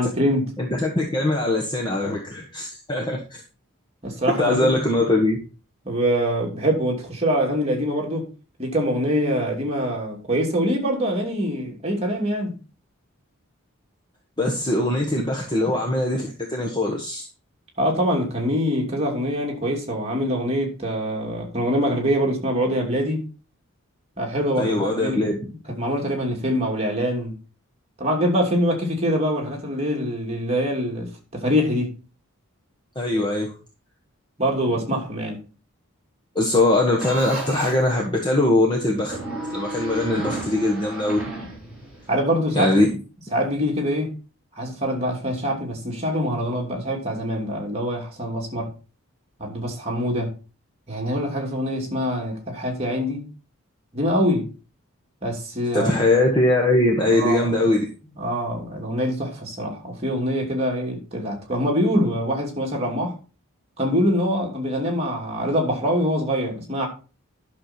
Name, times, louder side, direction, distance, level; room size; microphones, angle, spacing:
voice 1, 0.0-0.5 4.0-4.7 5.8-8.3 8.6-12.5 17.8-23.3 24.2-27.3 28.0-31.9 34.4-35.4 42.1-43.0 43.3-44.1 44.6-48.7 49.4-50.3 50.9-53.2 53.9-54.5 55.2-55.9 57.1-57.5 58.2-63.2 63.8-66.9, equal, 25° right, 2.7 m, -24 dB
voice 2, 0.6-3.4 4.4-5.4 14.4-17.2 24.6-25.5 32.9-33.5 36.3-39.1 39.5-41.2 42.5-42.8 55.7-57.8, left 2 dB, 20° left, 1.4 m, -21 dB
sound 1, 37.0-37.9 39.0-42.1, right 2 dB, 5° right, 4.3 m, -33 dB
11.0 x 6.6 x 4.4 m
head